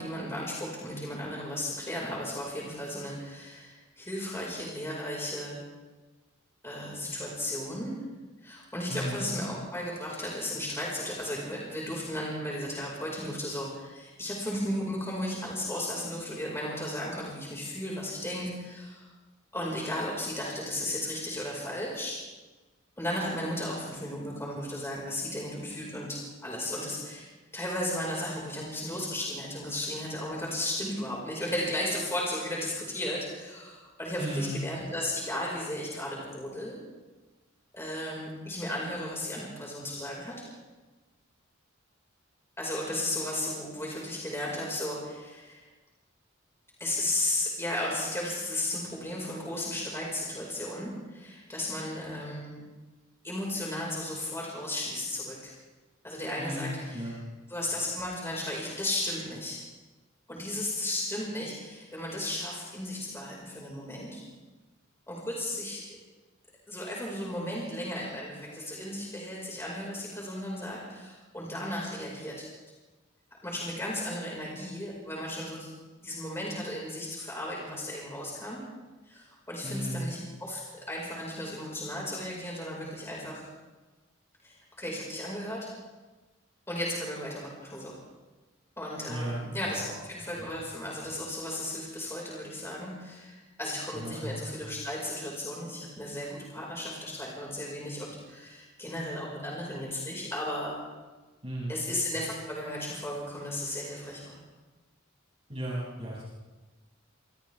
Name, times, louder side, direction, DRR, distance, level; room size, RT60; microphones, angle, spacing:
voice 1, 0.0-5.6 6.6-7.9 8.4-19.1 19.5-22.2 23.0-27.2 27.5-36.8 37.7-40.3 42.6-45.7 46.8-52.6 53.2-55.5 56.0-57.1 57.5-59.6 60.3-64.2 65.1-65.8 66.7-72.5 73.4-75.7 76.0-78.6 79.1-80.6 80.9-83.4 84.4-85.7 86.7-88.0 88.8-100.8 101.7-104.4, left 1 dB, 15° left, -4 dB, 5.1 m, -35 dB
voice 2, 8.9-9.3 34.2-34.6 56.4-57.1 79.6-80.0 89.1-90.0 90.4-90.5 93.9-94.3 101.4-101.8 105.5-106.2, equal, 30° right, -7 dB, 6.7 m, -35 dB
28.0 x 27.0 x 3.5 m, 1.2 s
head